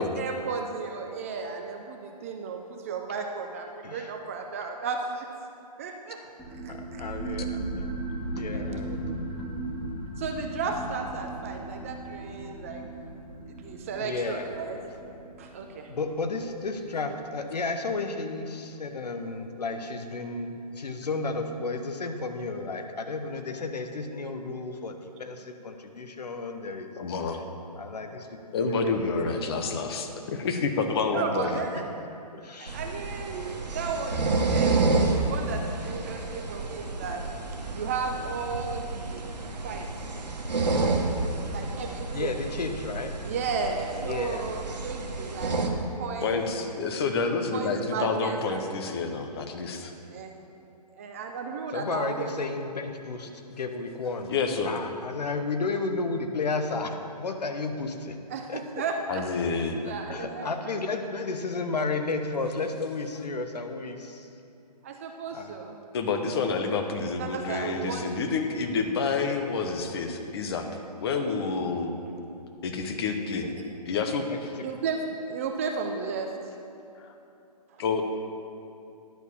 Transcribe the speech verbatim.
AirPods in your ear and then put the thing on, put your mic on and wake up and down. That's it. Oh, yeah. Yeah. So the draft starts at five, like that's really like the selection. Yeah. Okay. But but this this draft, uh, yeah, I saw when she said um like she's been she's zoned out of. Well, it's the same for me. Like I don't even know. They said there's this new rule for defensive contribution. There is. Come on. I like this. Everybody will be alright. Last last. I mean, that was one that's interesting for me is that you have all the fights. Yeah, the change, right? Yeah. Yeah. Points. So there are going to be like two thousand points this year now, at least. People are already saying bench boost gave week one. Yes, sir. And uh, we don't even know who the players are. What are you boosting? I see. At least let, let the season marinate first. Let's know who is serious and who is. I suppose so. No, but this one at Liverpool is a good guy. Do you think if they buy what's his face, Isaac, where will Ekitike play? He has to play. You play from the left. Oh.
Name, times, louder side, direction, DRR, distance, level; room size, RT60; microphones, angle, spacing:
voice 1, 0.0-5.3 5.8-6.2 6.6-7.0 8.5-9.0 10.2-12.8 13.5-14.8 15.4-15.9 31.1-31.8 32.6-37.3 37.7-39.2 39.6-39.8 41.5-42.4 43.2-45.7 46.0-46.4 47.5-48.7 50.1-50.3 51.0-52.4 58.3-59.2 59.8-60.7 64.8-65.8 67.2-68.2 74.6-76.3 77.7-77.8, right 5 dB, 20° right, 3 dB, 0.4 m, -34 dB
sound 1, 6.4-17.5, right 2 dB, 5° left, 1.0 m, -37 dB
voice 2, 6.7-7.8 8.4-8.9 14.0-14.5 15.9-27.0 27.7-29.4 31.4-31.5 32.3-32.8 42.1-43.1 44.0-44.5 51.7-54.3 54.6-58.2 58.5-58.6 60.1-64.3 65.3-65.6 74.3-74.4, left 3 dB, 75° left, 6 dB, 1.0 m, -33 dB
voice 3, 27.0-27.4 28.5-31.6 46.2-49.9 54.3-54.7 59.1-59.8 65.9-70.6 71.0-72.0 72.6-73.5 73.9-74.5 77.0-77.1 77.8-78.1, left 4 dB, 40° left, 5 dB, 0.9 m, -28 dB
sound 2, 32.7-45.7, right 3 dB, 90° right, 1.3 m, -30 dB
10.5 x 4.5 x 7.0 m, 2.6 s
hypercardioid pair, 145°, 21 cm